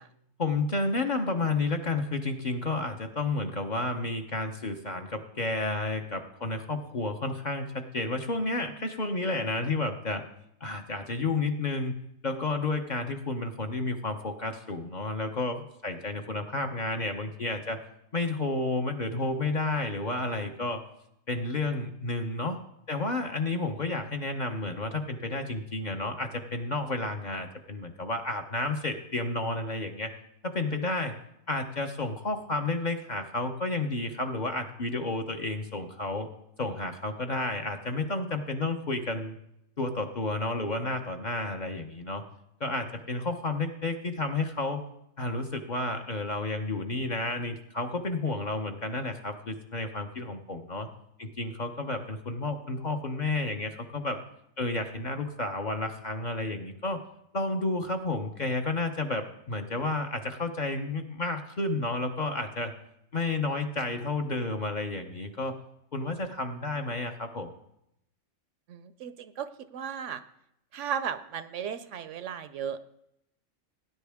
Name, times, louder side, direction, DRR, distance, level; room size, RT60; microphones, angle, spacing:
voice 1, 0.4-10.2 10.6-11.9 12.2-17.8 18.1-20.8 21.3-22.6 22.9-30.1 30.4-31.2 31.5-36.3 36.6-39.4 39.8-42.2 42.6-44.8 45.2-50.9 51.2-54.2 54.6-57.0 57.3-62.7 63.1-65.6 65.9-67.5, left 2 dB, 40° left, 5 dB, 0.8 m, -31 dB
voice 2, 68.7-70.2 70.7-72.8, right 8 dB, 70° right, 12 dB, 0.9 m, -35 dB
17.5 x 10.0 x 3.5 m, 0.80 s
omnidirectional pair, 1.4 m